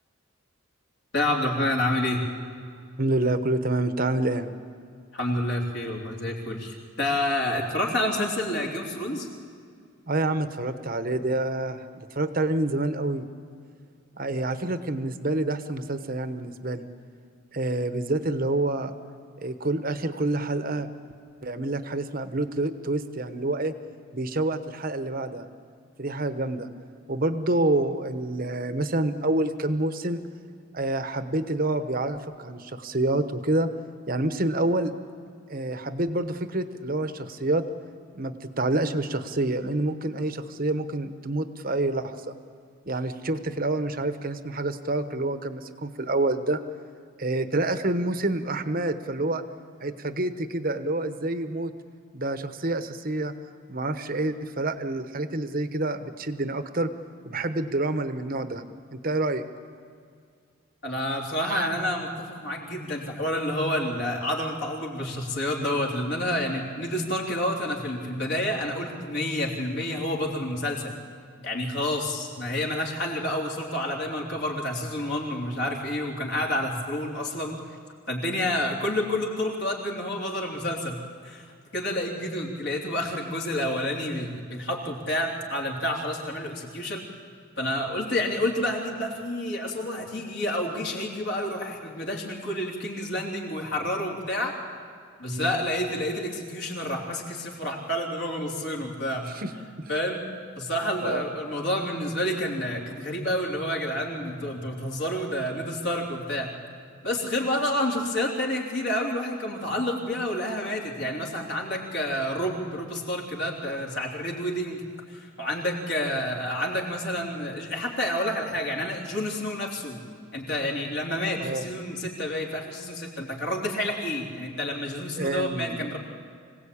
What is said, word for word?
يا عبد الرحمن عامل ايه؟ الحمد لله، كله تمام. انت عامل ايه؟ الحمد لله بخير والله زي الفل. انت اتفرجت على مسلسل جيم اوف ثرونز؟ اه يا عم، اتفرجت عليه ده ده اتفرجت عليه من زمان قوي. آه، على فكره كان بالنسبه لي ده احسن مسلسل يعني بالنسبه لي. آه بالذات اللي هو آه كل اخر كل حلقه بيعمل لك حاجه اسمها بلوت تويست، يعني اللي هو ايه، بيشوقك الحلقه اللي بعدها. فدي حاجه جامده. وبرضه ال- مثلا اول كام موسم آه حبيت اللي هو بيعرفك عن الشخصيات وكده. يعني الموسم الاول آه، حبيت برضو فكرة اللي هو الشخصيات ما بتتعلقش بالشخصية، لأن ممكن أي شخصية ممكن تموت في أي لحظة. يعني شفت في الأول مش عارف كان اسمه حاجة ستارك اللي هو كان ماسكهم في الأول ده. آه، تلاقي آخر الموسم راح مات، فاللي هو اتفاجئت كده اللي هو إزاي يموت، ده شخصية أساسية ومعرفش إيه. فلا الحاجات اللي زي كده بتشدني أكتر، وبحب الدراما اللي من النوع ده. أنت إيه رأيك؟ انا بصراحه يعني انا متفق معاك جدا في حوار اللي هو ال- عدم التعلق بالشخصيات دوت، لان انا يعني نيد ستارك دوت انا في ال- في البدايه انا قلت مية في المية هو بطل المسلسل. يعني خلاص ما هي ملهاش حل بقى، وصورته على دايما الكفر بتاع سيزون واحد ومش عارف ايه، وكان قاعد على الثرون اصلا. فالدنيا كل كل الطرق تؤدي ان هو بطل المسلسل. كده لقيت فيديو لقيته باخر الجزء الاولاني بي- بينحطوا بتاع على بتاع خلاص هتعمل له اكسكيوشن. فانا قلت يعني قلت بقى اكيد بقى في عصابه هتيجي او جيش هيجي بقى يروح مداش من كل اللي في كينجز لاندنج ويحرروا وبتاع. بس لا، لقيت لقيت الاكسكيوشنر راح ماسك السيف وراح فعلا دماغه نصين وبتاع. فاهم. بصراحه ال- الموضوع بالنسبه لي كان كان غريب قوي، اللي هو يا جدعان انتوا انتوا بتهزروا، ده نيد ستارك وبتاع. بس غير بقى طبعا شخصيات تانية كتير قوي الواحد كان متعلق بيها ولقاها ماتت. يعني مثلا انت عندك آه، روب روب ستارك ده بتاع ساعة الريد ويدنج. وعندك آه، عندك مثلا حتى اقول لك على حاجة، يعني انا جون سنو نفسه. انت يعني لما مات في اه. سيزون ستة باين في اخر سيزون ستة، انت كان رد فعلك ايه؟ يعني انت لما جون سنو ده مات كان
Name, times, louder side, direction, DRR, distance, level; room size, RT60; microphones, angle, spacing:
voice 1, 1.1-2.2 5.1-9.3 60.8-71.0 71.4-77.6 78.1-81.5 81.7-87.0 87.6-94.5 95.2-99.3 99.9-100.2 100.6-106.5 107.0-114.8 115.1-120.0 120.3-126.0, left 1 dB, 55° left, -1 dB, 3.4 m, -29 dB
voice 2, 3.0-4.5 10.1-13.3 14.1-16.9 17.5-18.9 19.4-20.9 21.4-23.7 24.1-25.5 26.0-26.7 27.1-30.2 30.7-33.7 34.1-34.9 35.5-37.6 38.1-42.3 42.9-46.6 47.2-49.4 49.8-51.7 52.1-53.3 53.7-56.9 57.2-58.6 58.9-59.4 61.5-61.7 95.3-95.5 99.3-99.5 99.8-99.9 101.0-101.2 121.4-121.6 125.2-125.9, right 2 dB, 40° right, 10 dB, 1.1 m, -27 dB
25.0 x 17.0 x 8.6 m, 2.2 s
head